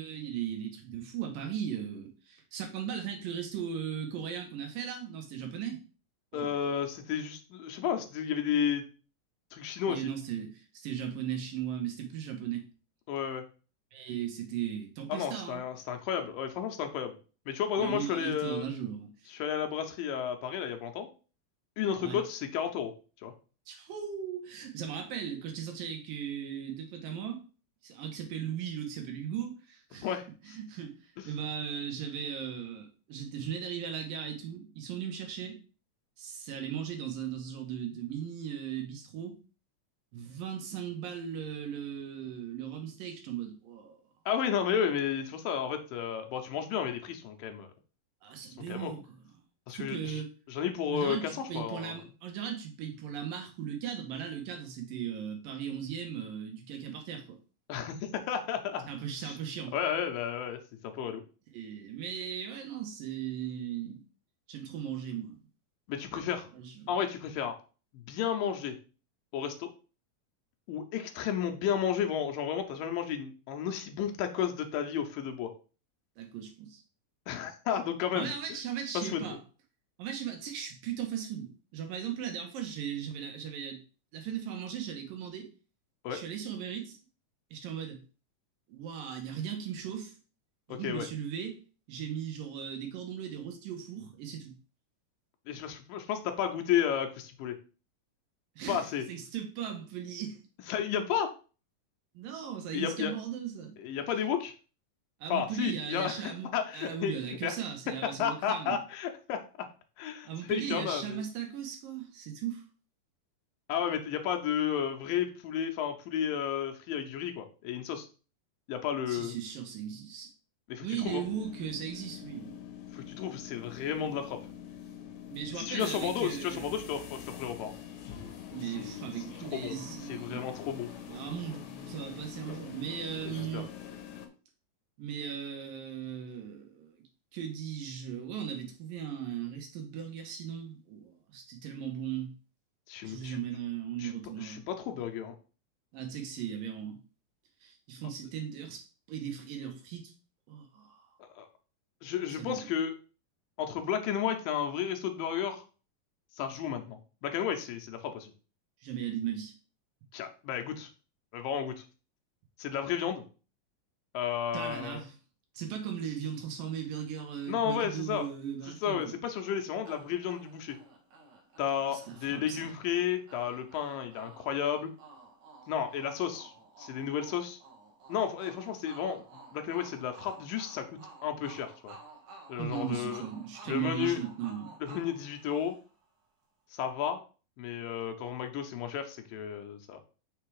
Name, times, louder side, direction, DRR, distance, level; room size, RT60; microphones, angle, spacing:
voice 1, 0.0-5.8 6.3-6.7 9.9-12.7 13.9-15.6 17.8-19.3 22.0-22.2 23.7-27.4 27.8-30.1 30.4-35.6 36.2-39.4 40.1-44.0 48.2-49.0 49.7-50.3 50.9-57.4 57.8-57.9 58.9-59.7 61.5-64.0 64.5-65.4 66.5-67.0 76.2-76.8 78.1-79.4 80.0-83.8 84.1-85.5 86.1-87.0 87.5-88.0 88.7-90.1 90.7-91.6 91.9-94.5 98.6-100.4 102.1-103.7 105.2-108.8 110.2-112.6 119.1-120.3 120.8-122.6 125.3-126.7 128.5-130.5 131.1-133.7 135.0-136.9 137.3-142.3 143.1-144.7 145.9-147.0 147.6-150.1 150.5-151.0 152.3-152.7 158.8-159.5 164.5-165.1 165.5-169.2 171.9-172.7 182.6-184.8, right 9 dB, 80° right, 3 dB, 2.9 m, -37 dB
voice 2, 6.3-8.9 9.5-10.1 13.1-13.4 15.1-17.1 17.5-18.7 19.3-21.1 21.8-22.9 23.2-23.3 30.0-30.6 31.2-31.3 44.3-47.7 48.7-48.9 49.7-50.2 50.5-51.9 57.7-58.9 59.2-59.3 59.7-61.2 65.9-66.5 66.9-67.6 67.9-68.8 69.3-69.7 70.7-75.5 77.3-78.3 78.9-79.2 86.0-86.2 90.7-91.1 95.5-97.6 98.7-99.1 100.7-101.3 102.7-103.1 103.8-104.5 105.3-107.1 107.4-107.5 108.0-109.7 110.0-111.2 113.7-118.1 118.7-119.4 120.7-121.2 122.9-124.4 125.5-127.7 128.8-129.1 129.5-129.8 130.1-130.9 133.2-133.7 142.9-143.4 144.0-144.1 144.4-145.3 151.3-151.5 152.0-152.9 153.6-155.6 156.4-158.3 160.1-160.9 161.3-161.8 162.6-163.2 164.1-165.0 167.5-168.3 168.7-170.8 171.6-174.9 175.7-176.5 176.8-177.6 178.1-182.0 182.5-183.2 183.7-184.2 184.8-185.8 186.7-187.2 187.6-190.0, left 8 dB, 85° left, 5 dB, 2.5 m, -32 dB
sound 1, 121.0-134.3, left 9 dB, 70° left, 2.0 m, -45 dB
sound 2, 169.9-186.0, right 3 dB, 60° right, 2.5 m, -53 dB
6.5 x 3.5 x 4.8 m, 0.36 s
omnidirectional pair, 3.9 m